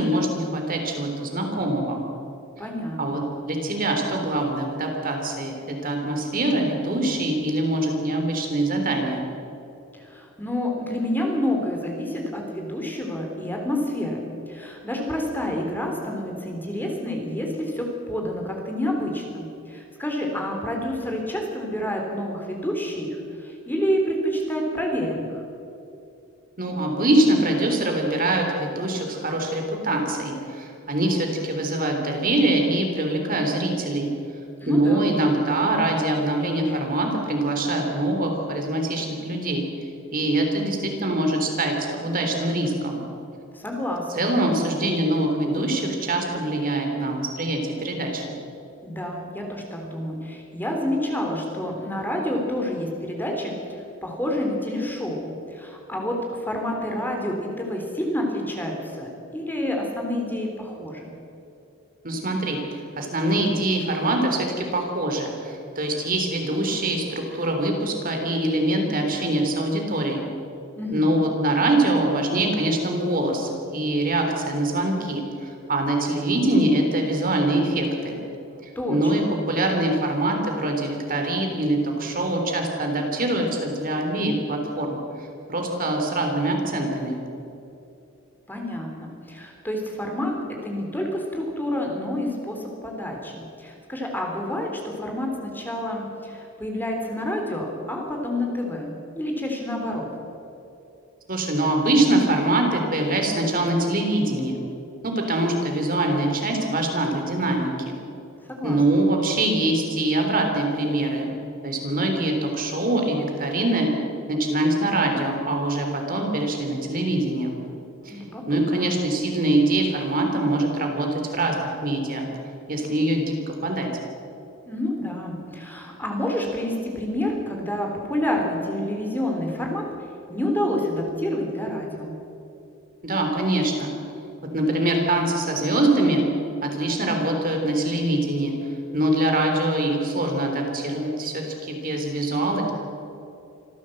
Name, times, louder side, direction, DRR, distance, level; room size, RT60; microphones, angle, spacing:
voice 1, 0.0-2.0 3.0-9.2 26.6-34.1 34.7-39.6 40.1-43.0 44.1-48.3 62.0-70.2 70.9-78.2 78.9-87.2 101.3-104.6 105.0-108.0 108.6-111.3 111.6-113.9 114.3-117.5 118.0-121.6 121.8-122.3 122.7-123.9 133.0-133.9 134.5-136.2 136.6-138.5 138.9-142.7, right 1 dB, 45° right, 3 dB, 3.4 m, -24 dB
voice 2, 2.6-3.2 9.9-25.4 34.6-35.1 36.7-36.9 43.5-44.3 48.8-61.1 70.8-71.2 78.8-79.3 88.5-90.3 90.6-100.1 108.5-108.8 118.1-118.9 124.7-129.8 130.3-132.1, left 1 dB, 10° left, 1 dB, 3.5 m, -28 dB
25.5 x 15.0 x 7.8 m, 2.8 s
head